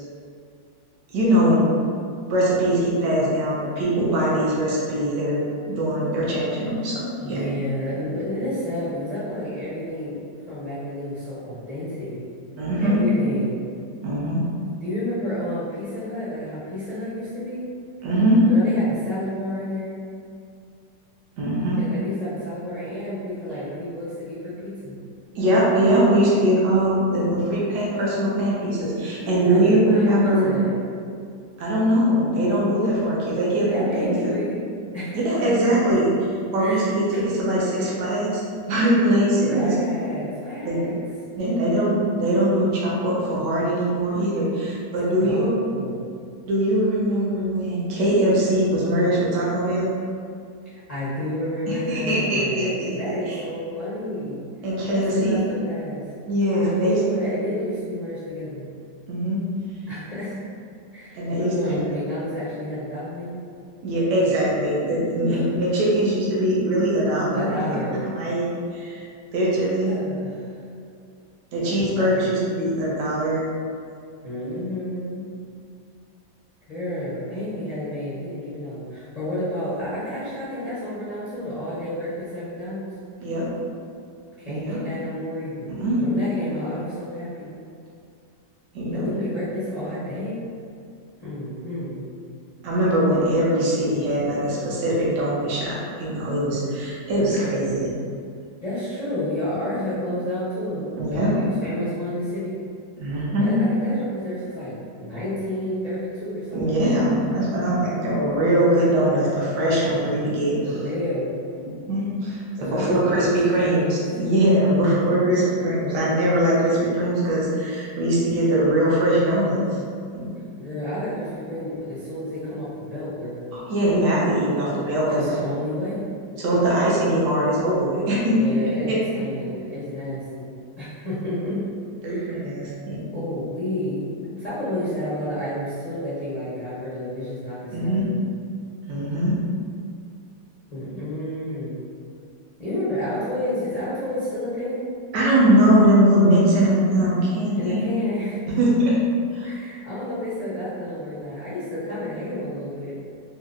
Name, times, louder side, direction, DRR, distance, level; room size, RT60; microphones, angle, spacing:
voice 1, 1.1-1.7 2.3-7.5 12.6-13.0 14.0-14.5 18.0-18.4 21.4-21.9 25.3-30.5 31.6-34.3 35.1-36.1 36.5-38.4 38.7-39.7 40.6-40.8 41.4-45.5 46.5-49.9 51.7-53.4 54.6-55.4 56.3-57.0 59.1-59.4 61.1-61.5 63.8-67.5 68.0-69.0 69.3-70.0 71.5-73.4 83.2-83.5 84.5-84.8 85.7-86.1 88.7-89.1 92.6-97.9 101.0-101.3 103.0-103.6 106.5-110.6 111.6-119.6 120.1-120.3 123.5-125.3 126.4-128.4 128.7-129.0 132.0-133.0 137.7-138.1 138.9-139.4 145.1-147.9 148.5-149.0 149.3-149.6, right 1 dB, 75° right, -6 dB, 1.3 m, -21 dB
voice 2, 7.2-10.2 10.5-12.2 12.8-13.6 14.8-17.7 18.4-20.0 21.8-25.0 29.2-30.8 33.7-34.6 34.9-35.8 36.6-37.3 39.5-41.0 44.9-46.1 50.6-54.5 54.9-56.0 56.6-58.7 59.9-60.4 60.9-63.4 65.2-65.5 67.3-68.1 69.8-70.6 71.6-72.4 74.2-75.2 76.7-82.8 84.4-87.5 88.9-90.4 91.2-92.0 98.6-102.6 103.4-107.0 110.6-111.4 112.6-114.0 120.6-123.5 125.0-126.1 128.3-130.5 130.8-131.6 132.0-132.4 133.1-138.1 140.7-141.8 142.6-144.9 147.6-148.4 149.4-152.9, left 1 dB, 45° left, -12 dB, 0.5 m, -30 dB
4.3 x 2.1 x 2.4 m, 2.4 s
omnidirectional pair, 1.9 m